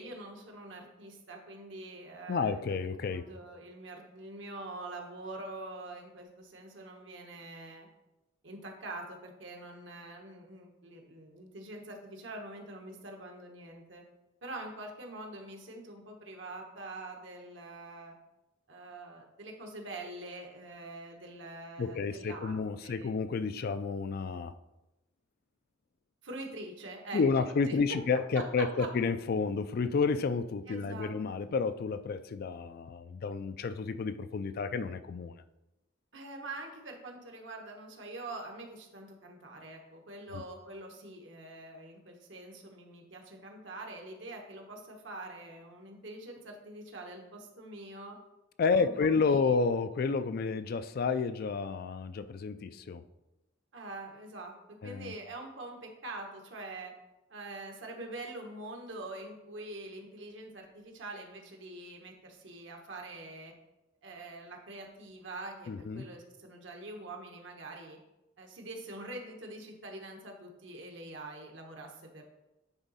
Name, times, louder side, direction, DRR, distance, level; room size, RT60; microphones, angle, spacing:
voice 1, 0.0-2.6 3.1-7.9 8.4-14.0 14.4-18.1 18.7-22.5 22.8-23.1 26.2-28.0 28.3-28.9 30.7-31.1 36.1-48.2 48.7-49.5 53.7-56.9 57.3-63.5 64.0-68.0 68.4-72.2, right 2 dB, 70° right, 2 dB, 1.3 m, -45 dB
voice 2, 2.3-3.2 21.8-24.5 27.1-35.4 40.3-40.4 48.6-53.0 54.8-55.1 65.7-66.1, left 4 dB, 50° left, 12 dB, 0.4 m, -30 dB
9.7 x 4.0 x 4.1 m, 0.97 s
head